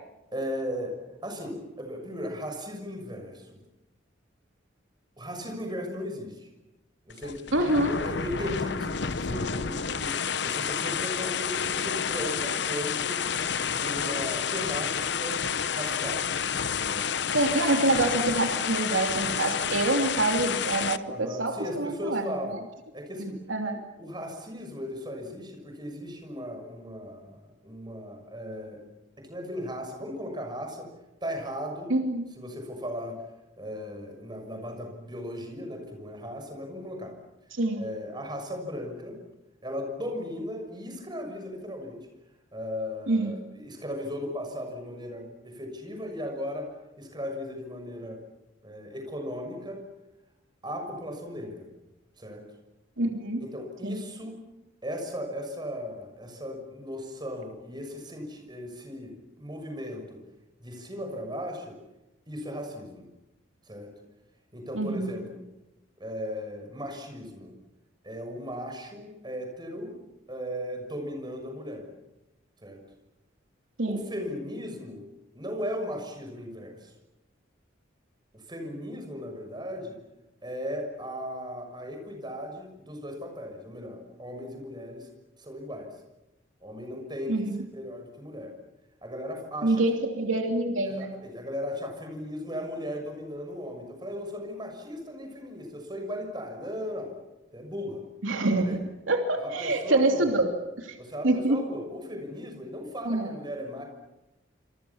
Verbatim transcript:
É, assim, primeiro, racismo inverso. O racismo inverso não existe. Você, uhum. Tem esse negócio de racismo inverso, no caso. Eu, no caso, é mais pro pessoal. Sim, as pessoas falam. É que assim, uhum. o racismo ele só existe porque existe uma... uma, uma é, é que não é de raça. Vamos colocar raça. Tá errado, uhum. se você for falar é, na, na base da biologia, né, porque não é raça, mas vamos colocar. Sim. É, a raça branca, ela domina e escraviza literalmente. Uh, uhum. Escravizou no passado de maneira efetiva e agora escraviza de maneira é, econômica a população negra, certo? Uhum. Então, isso, essa, essa, essa noção e esse, senti esse movimento de cima para baixo, isso é racismo, certo? Então, por uhum. exemplo, é, machismo é o macho hétero é, dominando a mulher, certo? Sim. O feminismo não é o machismo inverso. O feminismo, na verdade, é a, a equidade dos dois papéis, ou melhor, homens e mulheres são iguais. Homem não tem que uhum. ser melhor do que mulher. A galera acha... Ninguém se superior a ninguém, né? A galera acha que o feminismo é a mulher dominando o homem. Então eu falei, eu não sou nem machista nem feminista, eu sou igualitário. Não, não, não. Você é burra. É você não estudou. Você é uma pessoa burra. O feminismo ele não fala uhum. que a mulher é má.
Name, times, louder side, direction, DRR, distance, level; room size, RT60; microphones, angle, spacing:
voice 1, 0.3-1.0 1.2-3.6 5.2-6.5 7.0-7.6 7.9-13.2 13.6-15.4 15.7-16.2 16.8-17.1 21.0-22.6 22.9-23.4 24.0-28.8 29.2-30.9 31.2-31.9 32.4-33.2 33.6-37.1 37.8-39.2 39.6-42.1 42.5-46.7 47.0-48.2 48.6-49.8 50.6-51.7 52.2-52.4 53.4-54.4 54.8-60.2 60.6-61.8 62.3-63.0 63.6-63.9 64.5-65.4 66.0-67.5 68.0-70.0 70.3-71.9 72.6-72.8 73.9-75.1 75.3-76.9 78.3-80.0 80.4-85.1 85.4-86.0 86.6-87.4 87.7-88.5 89.0-89.8 90.8-97.1 97.5-98.0 98.5-98.8 99.4-100.3 101.0-103.8, equal, 20° right, 4 dB, 6.5 m, -37 dB
sound 1, 7.1-21.0, left 7 dB, 60° left, 0.9 m, -30 dB
voice 2, 7.5-7.9 17.3-22.2 22.5-22.6 23.2-23.8 31.9-32.2 37.5-37.8 43.1-43.4 53.0-53.4 53.8-54.0 64.7-65.2 73.8-74.0 87.3-87.6 89.6-91.1 98.2-98.8 99.1-100.5 100.8-101.0 101.2-101.6 103.0-103.3, right 2 dB, 85° right, 3 dB, 2.9 m, -26 dB
27.5 x 27.0 x 7.2 m, 0.99 s
head